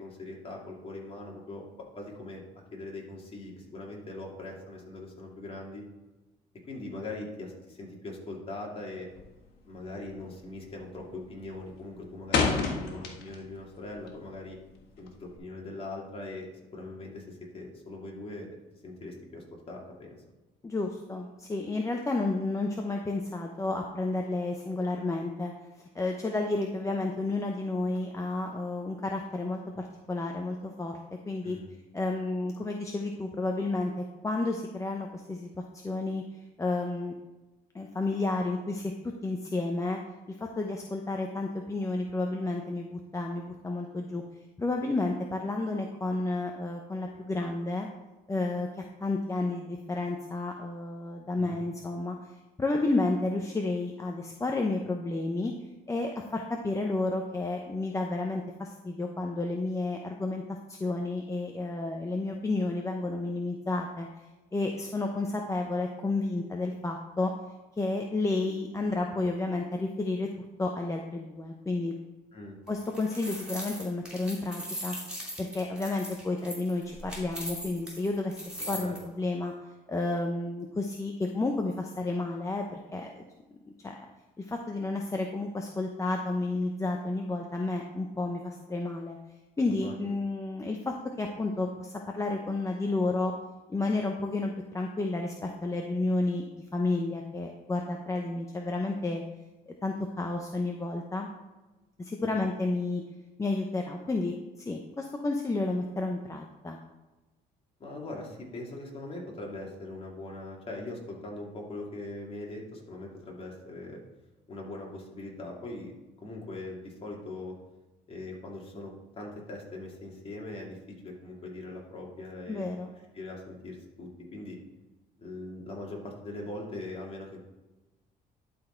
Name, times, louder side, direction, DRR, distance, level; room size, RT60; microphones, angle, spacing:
voice 1, 0.0-1.6 1.9-2.4 2.7-5.8 6.7-9.1 9.6-14.6 15.0-18.5 18.8-20.2 31.4-31.7 51.4-51.6 72.3-72.6 78.8-79.0 89.7-90.1 102.2-102.4 107.8-114.0 114.5-115.9 116.2-117.5 118.1-122.7 123.1-124.6 125.2-127.4, left 2 dB, 35° left, -1 dB, 2.4 m, -41 dB
sound 1, 9.1-9.5 9.8-10.1 10.5-10.9 11.2-13.6 13.9-15.4, left 5 dB, 75° left, 1.6 m, -30 dB
voice 2, 20.6-25.5 25.9-31.6 31.9-36.2 36.6-37.1 37.7-40.0 40.3-44.2 44.6-47.9 48.3-52.3 52.6-55.5 55.9-64.3 64.5-67.3 67.8-70.3 70.6-72.0 72.7-74.9 75.4-79.5 79.9-83.2 83.8-83.9 84.4-89.2 89.6-93.3 93.7-96.5 96.7-99.2 99.8-101.3 102.0-103.0 103.4-106.8 122.5-122.9, left 2 dB, 20° left, 1 dB, 0.8 m, -31 dB
sound 2, 72.7-79.0, equal, 5° right, 2.9 m, -40 dB
11.5 x 4.2 x 4.5 m, 1.1 s
cardioid pair, 110°, 17 cm